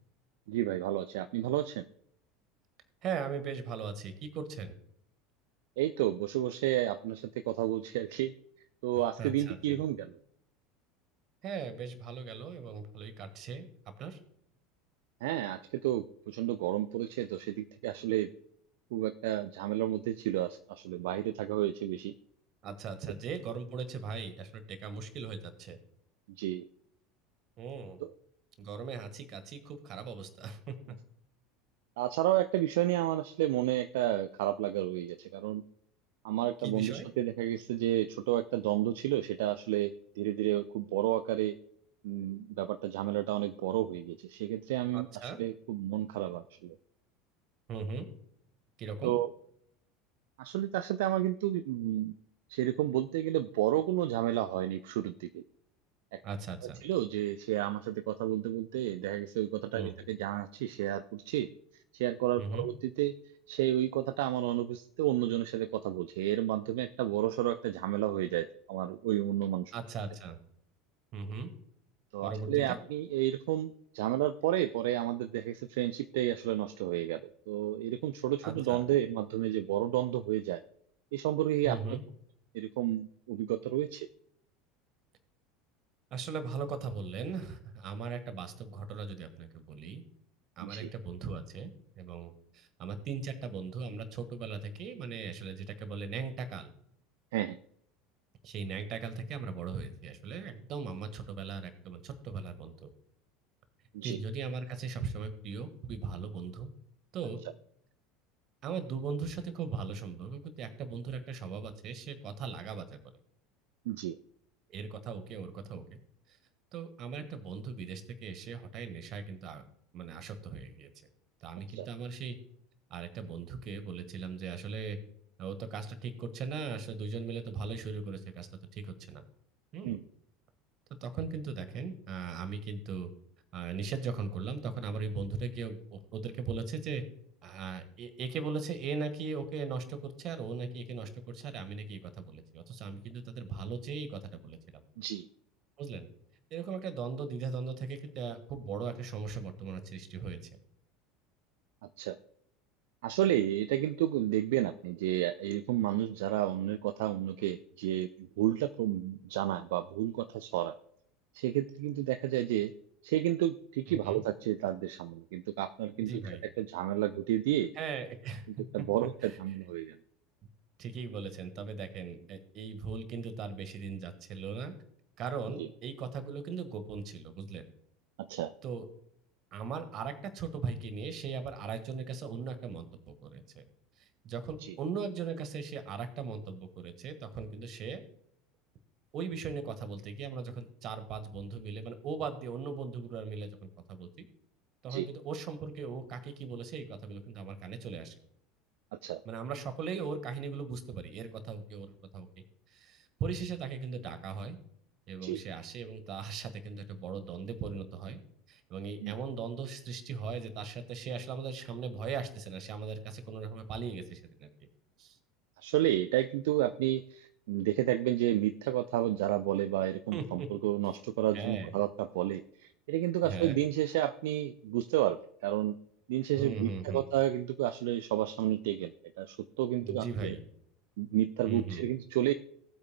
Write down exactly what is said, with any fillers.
জি ভাই ভালো আছি। আপনি ভালো আছেন? হ্যাঁ, আমি বেশ ভালো আছি। কি করছেন? এই তো বসে, বসে আপনার সাথে কথা বলছি আরকি। তো আজকের আচ্ছা, দিনটি আচ্ছা। কিরকম গেল? হ্যাঁ, বেশ ভালো গেল এবং ভালোই কাটছে। আপনার? হ্যাঁ, আজকে তো প্রচন্ড গরম পড়েছে তো সেদিক থেকে আসলে খুব একটা ঝামেলার মধ্যে ছিল আস আসলে বাইরে থাকা হয়েছে বেশি। আচ্ছা, আচ্ছা। যে গরম পড়েছে ভাই আসলে টেকা মুশকিল হয়ে যাচ্ছে। জি। হুম, তো গরমে হাঁচি-কাশি খুব খারাপ অবস্থা। তাছাড়াও একটা বিষয় নিয়ে আমার আসলে মনে একটা খারাপ লাগা রয়ে গেছে। কারণ আমার একটা কি বন্ধুর বিষয়? সাথে দেখা গেছে যে ছোট একটা দ্বন্দ্ব ছিল সেটা আসলে ধীরে, ধীরে খুব বড় আকারে উম ব্যাপারটা ঝামেলাটা অনেক বড় হয়ে গেছে। সেক্ষেত্রে আমি আচ্ছা। আসলে খুব মন খারাপ আসলে। হুম, হুম। তো কিরকম? আসলে তার সাথে আমার কিন্তু উম সেরকম বলতে গেলে বড় কোনো ঝামেলা হয়নি শুরুর দিকে। একটা আচ্ছা, কথা আচ্ছা। ছিল যে সে আমার সাথে কথা বলতে, বলতে দেখা গেছে ওই কথাটা আমি হুম, তাকে জানাচ্ছি, শেয়ার করছি। শেয়ার করার হুম, হুম। পরবর্তীতে সে ওই কথাটা আমার অনুপস্থিতিতে অন্যজনের সাথে কথা বলছে। এর মাধ্যমে একটা বড়সড় একটা ঝামেলা হয়ে যায় আমার ওই অন্য মানুষটার আচ্ছা, সাথে। আচ্ছা। হুম, হুম। তো আসলে পরবর্তীতে? আপনি এইরকম ঝামেলার পরে, পরে আমাদের দেখা গেছে ফ্রেন্ডশিপটাই আসলে নষ্ট হয়ে গেল। তো এরকম ছোট, ছোট আচ্ছা। দ্বন্দ্বের মাধ্যমে যে বড় দ্বন্দ্ব হয়ে যায়, এ সম্পর্কে কি হুম, আপনার হুম। এরকম অভিজ্ঞতা রয়েছে? আসলে ভালো কথা বললেন। আমার একটা বাস্তব ঘটনা যদি আপনাকে বলি। আমার জি, একটা বন্ধু আছে এবং আমার তিন চার টা বন্ধু আমরা ছোটবেলা থেকেই মানে আসলে যেটাকে বলে ন্যাংটা কাল। হ্যাঁ, হ্যাঁ। সেই ন্যাংটা কাল থেকে আমরা বড় হয়েছি আসলে। একদম আমার ছোটবেলার একদম ছোট্টবেলার বন্ধু। জি, তিন জনই আমার কাছে সবসময় প্রিয়, খুবই ভালো বন্ধু। তো আচ্ছা, আমার দুই বন্ধুর সাথে খুব ভালো সম্পর্ক। কিন্তু একটা বন্ধুর একটা স্বভাব আছে, সে কথা লাগা-বাঁচা করে। জি, এর কথা ওকে, ওর কথা ওকে। তো আমার একটা বন্ধু বিদেশ থেকে এসে হঠাৎ নেশায় কিন্তু আ মানে আসক্ত হয়ে গিয়েছে। তো আমি আচ্ছা, কিন্তু আমার সেই আরেকটা বন্ধুকে বলেছিলাম যে, "আসলে ও তো কাজটা ঠিক করছে না। আসলে দুই জন মিলে তো ভালোই শুরু করেছে। কাজটা তো ঠিক হচ্ছে না।" হুম? হুম, তো তখন কিন্তু দেখেন আ আমি কিন্তু আ নিষেধ যখন করলাম তখন আমার ওই বন্ধুটা গিয়ে ও ওদেরকে বলেছে যে, আ এ একে বলেছে এ নাকি ওকে নষ্ট করছে আর ও নাকি একে নষ্ট করছে আর আমি নাকি এই কথা বলেছি। অথচ আমি কিন্তু তাদের ভালো চেয়েই এই কথাটা বলেছিলাম। জি, বুঝলেন? এরকম একটা দ্বন্দ্ব, দ্বিধা-দ্বন্দ্ব থেকে কিন্তু আ খুব বড় একটা সমস্যা বর্তমানে সৃষ্টি হয়েছে। আচ্ছা। আসলেই এটা কিন্তু দেখবেন আপনি যে এরকম মানুষ যারা অন্যের কথা অন্যকে যে ভুলটা প্রম জানায় বা ভুল কথা ছড়ায়, সেক্ষেত্রে কিন্তু দেখা যায় যে সে কিন্তু হু, ঠিকই হু। ভালো থাকছে তাদের সামনে। কিন্তু আপনার জি কিন্তু ভাই। সাথে একটা ঝামেলা ঘটিয়ে দিয়ে হ্যাঁ। কিন্তু একটা বড় একটা ঝামেলা হয়ে গেল। ঠিকই বলেছেন। তবে দেখেন এ এই ভুল কিন্তু তার বেশিদিন যাচ্ছিল না। কারণ জি, এই কথাগুলো কিন্তু গোপন ছিল, বুঝলেন? আচ্ছা, তো আমার আরেকটা ছোট ভাইকে নিয়ে সে আবার আরেকজনের কাছে অন্য একটা মন্তব্য করেছে। যখন জি, অন্য একজনের কাছে সে আরেকটা মন্তব্য করেছে, তখন কিন্তু সে ওই বিষয় নিয়ে কথা বলতে গিয়ে আমরা যখন চার পাঁচ বন্ধু মিলে মানে ও বাদ দিয়ে অন্য বন্ধুগুলো মিলে যখন কথা বলছি, তখন জি, কিন্তু ওর সম্পর্কে ও কাকে কি বলেছে এই কথাগুলো কিন্তু আমার কানে চলে আসে। আচ্ছা, মানে আমরা সকলেই ওর কাহিনীগুলো বুঝতে পারি। এর কথা ওকে, ওর কথা ওকে। পরিশেষে তাকে কিন্তু ডাকা হয় এবং জি, সে আসে এবং তার সাথে কিন্তু একটা বড় দ্বন্দ্বে পরিণত হয় এবং এই হুম, এমন দ্বন্দ্ব সৃষ্টি হয় যে তার সাথে সে আসলে আমাদের সামনে ভয়ে আসতেছে না। সে আমাদের কাছে কোন রকমে পালিয়ে গেছে সেদিন আরকি। আসলে এটাই কিন্তু আপনি দেখে থাকবেন যে মিথ্যা কথা যারা বলে বা এরকম সম্পর্ক নষ্ট করার জন্য হ্যাঁ, কথাবার্তা বলে, এটা কিন্তু আসলে হ্যাঁ। দিন শেষে আপনি বুঝতে পারবেন। কারণ দিন শেষে হুম, হুম, মিথ্যা হুম। কথা কিন্তু আসলে সবার সামনে টেকে না। এটা সত্য কিন্তু জি আসলে ভাই। মিথ্যার হুম, বুক হুম। ছিঁড়ে কিন্তু চলেই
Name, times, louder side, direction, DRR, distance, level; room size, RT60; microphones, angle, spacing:
voice 1, 0.5-1.8 5.8-8.3 8.8-10.2 15.2-18.3 18.9-22.1 26.4-26.6 28.0-28.1 32.0-35.6 36.2-41.5 42.0-46.8 49.0-49.3 50.4-52.1 52.5-55.4 56.1-56.2 56.8-61.5 61.9-63.1 63.5-69.7 72.1-77.2 77.5-80.6 81.1-82.0 82.5-84.1 90.6-90.9 97.3-97.6 103.9-104.2 113.9-114.2 121.7-121.9 129.8-130.0 145.0-145.3 152.0-152.2 153.0-160.7 161.3-162.7 163.0-166.2 166.6-167.7 168.7-170.0 175.6-175.7 178.2-178.5 184.6-184.7 194.9-195.1 199.0-199.2 205.2-205.4 209.0-209.1 215.6-225.8 226.1-230.4 231.0-232.3, right 14 dB, 60° right, 13 dB, 0.4 m, -31 dB
voice 2, 3.0-4.7 9.2-9.8 11.4-13.7 14.0-14.2 22.6-25.8 27.6-28.0 28.6-31.0 36.6-37.1 44.9-45.4 47.7-48.1 48.8-49.1 56.2-56.8 59.7-60.0 62.4-62.7 69.7-70.4 71.1-71.5 72.2-72.8 78.4-78.9 81.6-82.0 86.1-90.0 90.6-96.7 98.4-102.7 104.0-106.7 107.1-107.4 108.6-113.0 114.7-116.0 116.7-119.6 119.9-120.9 121.4-122.4 122.9-125.0 125.4-129.2 129.7-130.0 131.0-133.1 133.5-137.0 137.4-144.8 145.8-146.1 146.5-150.6 163.9-164.2 166.0-166.4 167.7-168.9 169.2-169.4 170.8-174.7 175.2-177.7 178.6-178.9 179.5-183.6 184.2-188.0 189.1-193.5 193.9-194.3 194.8-198.1 199.2-202.4 202.7-204.6 205.1-208.2 208.5-214.5 215.0-215.2 220.1-220.5 221.3-221.7 223.3-223.6 226.3-227.0 229.8-230.4 231.4-231.8, right 5 dB, 45° right, 10 dB, 1.5 m, -39 dB
18.0 x 8.4 x 2.3 m, 0.68 s
figure-of-eight pair, 75°, 0 cm